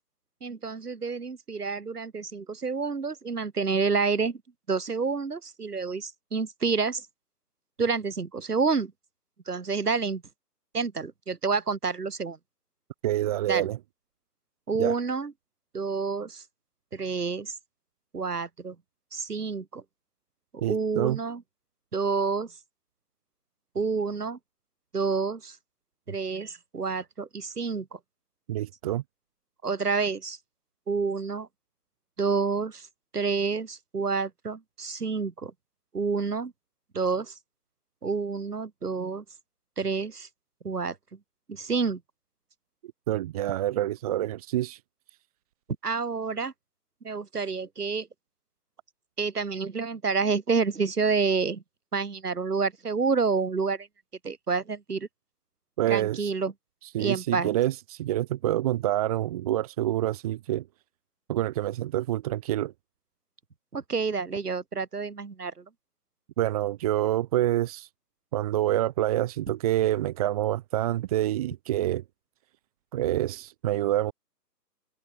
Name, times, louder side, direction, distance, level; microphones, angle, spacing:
voice 1, 0.4-4.4 4.7-7.0 7.8-8.9 9.5-10.2 10.7-12.4 13.5-13.7 14.7-15.3 15.7-16.4 16.9-17.5 18.1-18.8 19.1-19.8 20.5-21.4 21.9-22.5 23.7-24.4 24.9-25.6 26.1-28.0 29.6-30.4 30.9-31.5 32.2-32.9 33.1-35.5 35.9-36.5 36.9-37.4 38.0-39.2 39.8-40.3 40.6-41.0 41.5-42.0 45.8-46.5 47.0-48.1 49.2-51.6 51.9-53.9 54.2-55.1 55.9-56.5 57.0-57.5 63.7-65.6, right 4 dB, 65° right, 7.6 m, -28 dB
voice 2, 13.0-13.8 14.8-14.9 20.6-21.2 28.5-29.0 43.1-44.8 55.8-56.2 56.9-60.6 61.3-62.7 66.4-67.9 68.3-72.0 72.9-74.1, right 13 dB, 20° right, 1.5 m, -27 dB
figure-of-eight pair, 145°, 49 cm